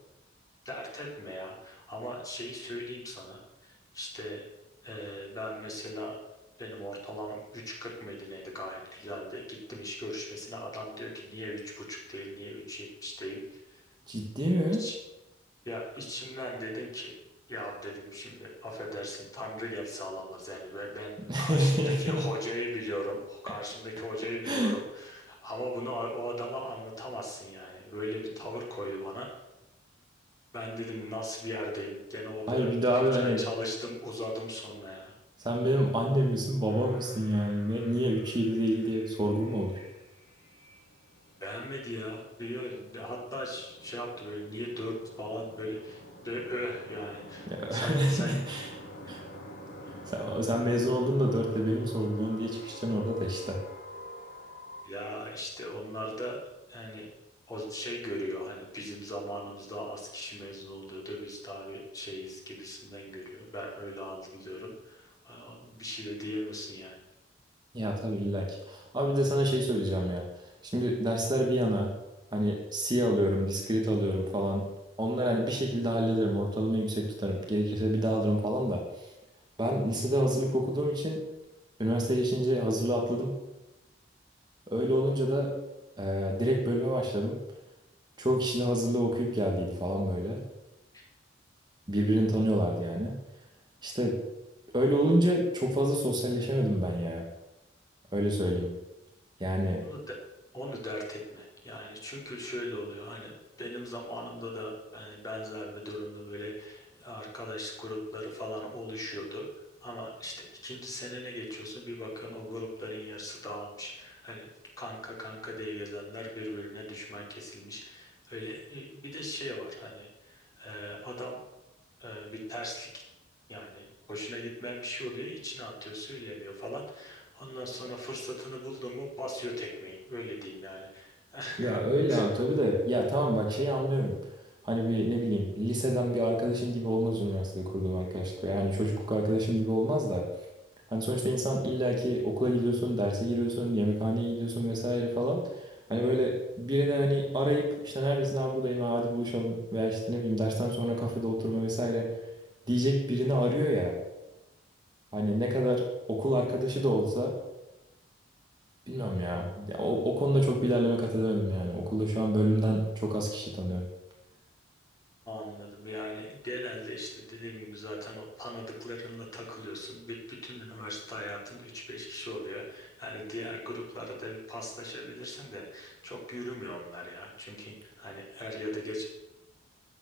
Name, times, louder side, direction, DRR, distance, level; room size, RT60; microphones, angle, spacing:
voice 1, 0.6-4.5 4.8-6.2 6.6-13.8 14.8-15.0 15.6-17.1 17.5-29.3 30.5-35.1 41.4-48.4 49.8-49.9 54.8-56.4 56.7-57.1 57.5-67.0 90.9-91.0 99.8-100.2 100.5-109.5 109.8-114.5 114.8-121.4 122.0-123.0 123.5-131.8 132.1-132.4 165.3-179.1, left 1 dB, 20° left, -2 dB, 4.7 m, -39 dB
voice 2, 14.1-14.8 21.3-22.3 24.4-24.7 32.5-33.4 35.4-39.8 47.5-48.7 49.1-49.2 50.1-53.6 67.7-70.3 70.6-71.9 72.3-74.7 75.0-79.1 79.6-81.2 81.8-83.4 84.7-85.5 86.0-87.4 88.2-90.4 91.9-93.2 93.8-94.2 94.7-97.2 98.1-98.7 99.4-99.8 131.6-134.3 134.6-140.3 140.9-152.2 152.7-154.0 155.1-157.4 158.9-163.9, equal, 25° right, 0 dB, 2.3 m, -28 dB
sound 1, 36.7-54.8, equal, 60° left, 3.9 m, -48 dB
15.5 x 11.5 x 6.8 m, 0.99 s
head